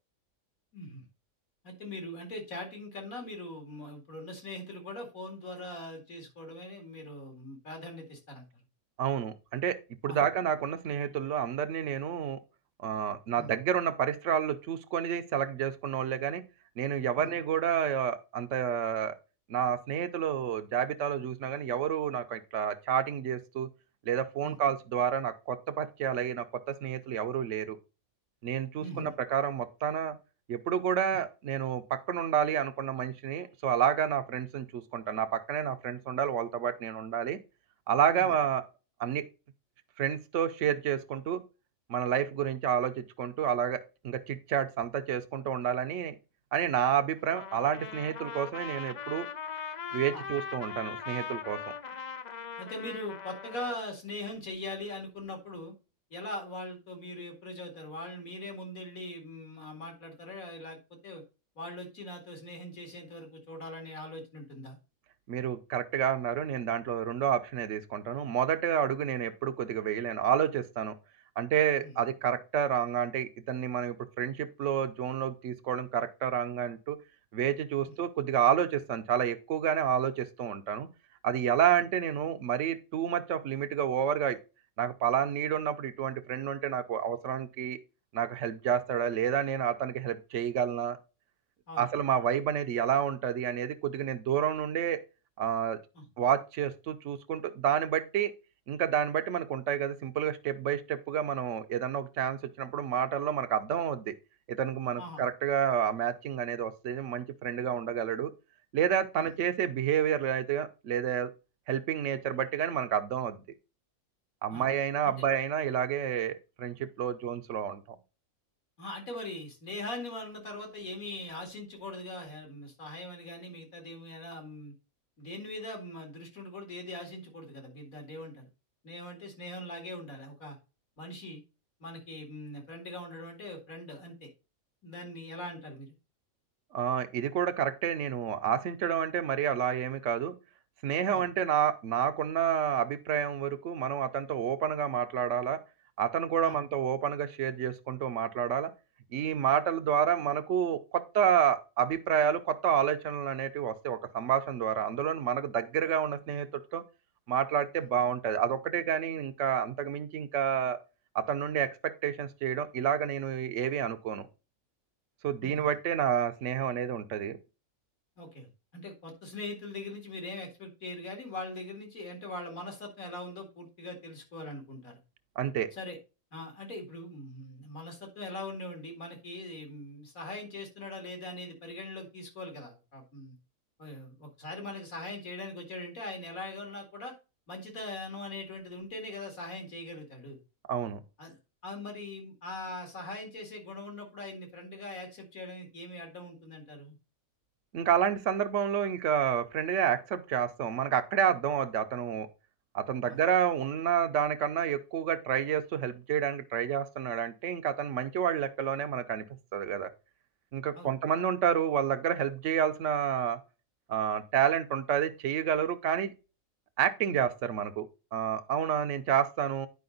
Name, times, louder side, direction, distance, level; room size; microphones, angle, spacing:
voice 1, 0.7-1.1 1.6-8.4 10.1-10.2 13.4-13.5 17.2-17.3 24.4-24.6 28.8-29.1 38.2-38.3 50.1-50.2 52.6-55.7 56.1-60.8 61.0-61.2 61.6-64.8 71.8-72.0 77.9-78.0 91.7-91.9 95.9-96.1 105.0-105.2 109.2-109.3 114.5-114.7 115.0-115.3 118.8-124.7 125.2-128.5 128.8-130.6 131.0-131.4 131.8-134.3 134.8-135.9 141.1-141.2 146.4-146.5 165.4-165.7 168.2-175.0 175.7-176.0 176.3-183.4 183.8-187.1 187.5-190.4 191.2-191.4 191.6-197.0 203.0-203.2 210.7-210.9 217.1-217.2, left 1 dB, 80° left, 2.8 m, -41 dB
voice 2, 9.0-9.8 10.0-12.4 12.8-16.4 16.8-19.2 19.5-23.7 24.1-27.8 28.4-30.2 30.5-37.4 37.9-38.6 39.0-39.3 40.0-41.4 41.9-46.1 46.5-49.3 49.9-51.6 65.3-70.9 71.4-77.0 77.3-80.9 81.2-84.4 84.8-87.8 88.1-91.0 91.8-95.0 95.4-95.8 96.2-98.3 98.7-104.1 104.5-108.3 108.7-111.3 111.7-113.4 114.4-118.0 136.7-140.3 140.8-145.6 146.0-148.7 149.1-156.8 157.3-160.8 161.1-164.3 165.2-167.4 175.4-175.7 190.7-191.0 197.7-202.3 202.7-209.2 209.5-209.9 210.5-213.4 213.9-216.1 216.8-217.9 218.1-219.7, right 9 dB, 65° right, 1.1 m, -29 dB
Trumpet, 47.2-53.8, left 7 dB, 60° left, 0.4 m, -40 dB
9.5 x 5.2 x 3.9 m
omnidirectional pair, 1.5 m